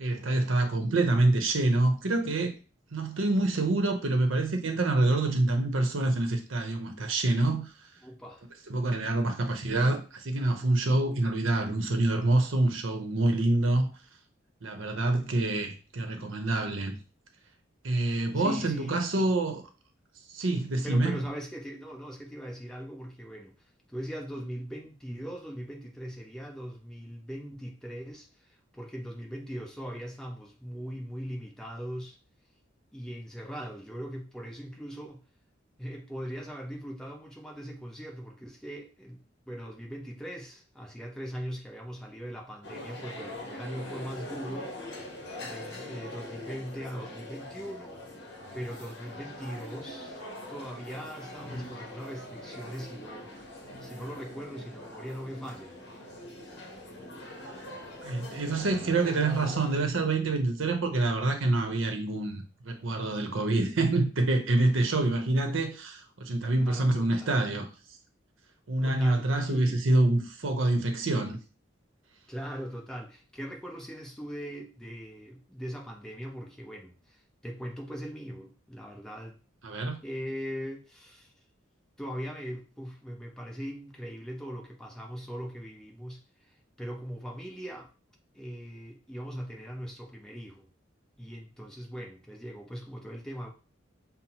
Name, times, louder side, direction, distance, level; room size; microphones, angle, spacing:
voice 1, 0.0-2.5 2.9-7.7 8.7-13.9 14.6-17.0 17.8-19.6 20.3-21.2 58.0-67.7 68.7-71.4 79.6-80.0, right 2 dB, 85° right, 0.7 m, -26 dB
voice 2, 8.0-8.4 18.0-19.0 20.8-23.5 23.9-32.2 32.9-35.2 35.8-44.7 45.4-48.0 48.5-53.3 53.8-55.8 66.6-67.4 68.8-69.8 72.3-79.4 80.0-81.3 82.0-86.2 86.8-87.9 88.3-90.7 91.2-93.5, equal, 5° left, 0.6 m, -40 dB
sound 1, 42.6-59.8, left 1 dB, 55° left, 0.8 m, -43 dB
5.5 x 2.0 x 2.9 m
head